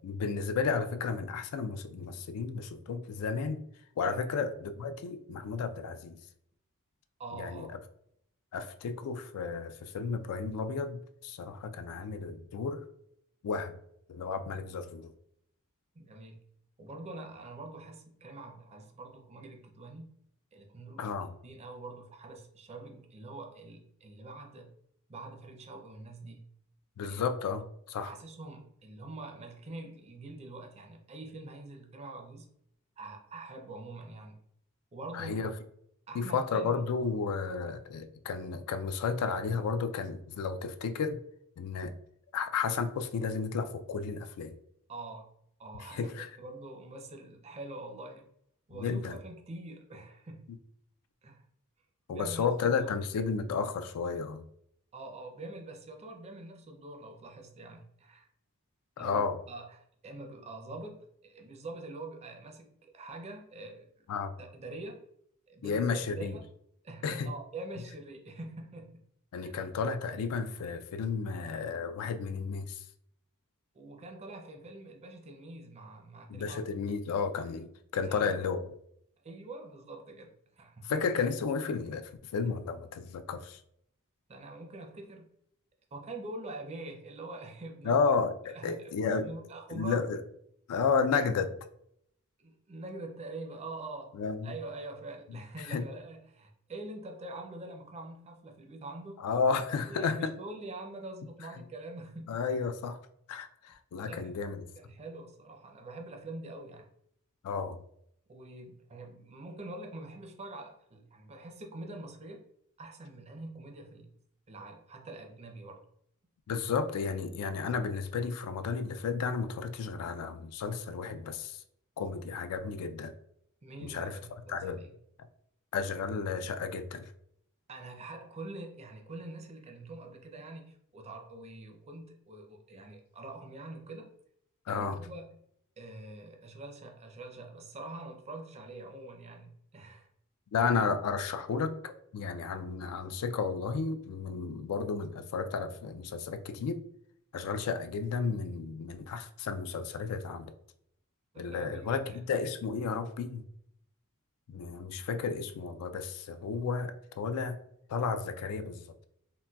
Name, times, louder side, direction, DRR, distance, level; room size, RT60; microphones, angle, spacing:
voice 1, 0.0-3.6 4.0-6.2 7.3-7.7 8.5-12.8 13.4-13.8 14.1-15.1 21.0-21.3 27.0-28.1 35.1-35.5 36.2-41.2 41.6-41.9 42.3-44.5 45.9-46.3 48.7-49.2 52.1-54.4 59.0-59.4 64.1-64.3 65.6-66.4 67.0-67.3 69.3-72.8 76.3-78.6 80.8-83.6 87.8-89.3 89.7-90.2 90.7-91.5 94.1-94.5 95.7-95.8 99.2-100.3 102.3-103.0 103.3-104.6 107.4-107.8 116.5-121.6 122.0-123.1 123.8-124.1 124.5-124.8 125.7-127.1 134.7-135.0 140.5-146.8 147.3-150.5 151.4-153.4 154.5-157.6 157.9-158.8, left 5 dB, 80° left, 9 dB, 0.3 m, -32 dB
voice 2, 7.2-7.7 15.9-16.4 16.8-20.1 20.5-24.7 25.1-26.4 27.1-27.3 28.0-32.5 33.0-34.4 34.9-35.4 36.1-36.8 44.9-45.3 45.6-48.2 48.7-50.5 51.2-51.4 52.1-52.5 52.8-52.9 54.9-58.3 59.0-64.1 64.4-65.0 65.5-66.4 66.8-69.0 69.4-69.8 73.7-76.7 78.1-78.4 79.2-81.0 84.3-85.3 85.9-88.0 88.5-88.9 89.2-90.0 92.4-94.2 94.4-99.2 99.7-102.4 104.0-104.4 104.8-106.9 108.3-112.4 112.8-114.1 114.5-115.9 123.6-124.9 127.7-134.1 134.7-135.3 135.8-140.1 151.3-152.2, right 2 dB, 30° right, 3 dB, 0.4 m, -45 dB
3.8 x 2.2 x 2.2 m, 0.72 s
head